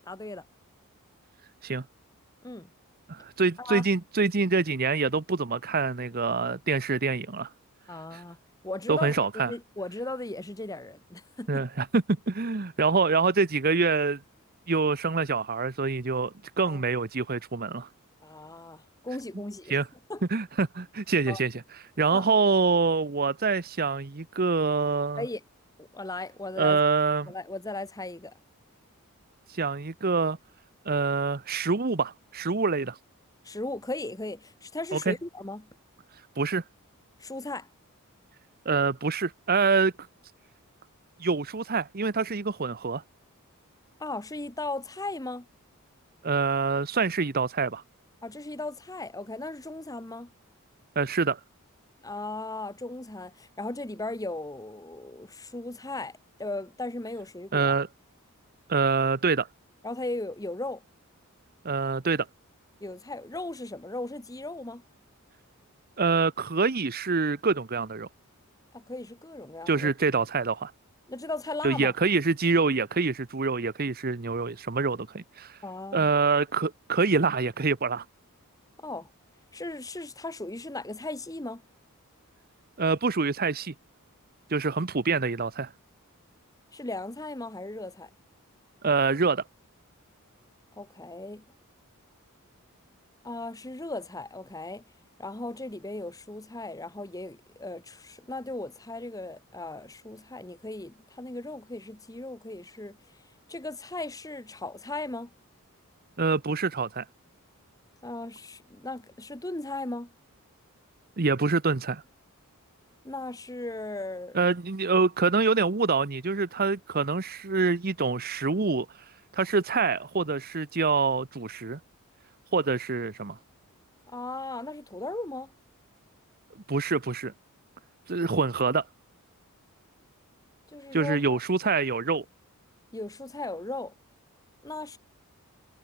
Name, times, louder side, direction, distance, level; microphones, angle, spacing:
voice 1, 0.1-0.4 2.4-2.7 3.6-3.9 7.9-8.4 8.6-11.6 16.6-16.8 18.2-19.8 20.1-20.2 21.3-21.4 22.1-22.3 25.2-25.4 25.8-26.8 27.3-28.3 33.4-35.7 37.2-37.7 44.0-45.5 48.2-50.3 52.0-57.7 59.8-60.8 62.8-64.8 68.7-69.9 71.1-71.9 75.6-76.1 78.8-79.1 79.5-81.6 86.7-88.1 90.8-91.5 93.2-94.8 95.2-103.0 103.5-105.3 108.0-110.1 113.0-114.4 124.1-125.5 130.7-131.4 132.9-133.9 134.6-135.0, left 2 dB, 15° left, 1.1 m, -37 dB
voice 2, 3.1-7.5 8.1-8.2 8.9-9.5 11.5-14.2 14.7-17.9 19.7-19.9 20.3-21.5 22.0-25.2 26.6-27.3 29.6-30.4 30.9-33.0 34.9-35.1 36.4-36.6 38.6-39.9 41.2-43.0 46.2-47.8 51.0-51.4 57.5-57.9 58.7-59.5 61.6-62.3 66.0-68.1 69.7-70.7 71.6-75.5 75.9-78.0 82.8-83.7 84.5-85.7 88.8-89.4 106.2-107.0 111.2-112.0 114.3-118.9 119.3-121.8 122.5-123.4 126.7-127.3 128.1-128.8 130.9-132.2, right 4 dB, 40° right, 0.9 m, -26 dB
head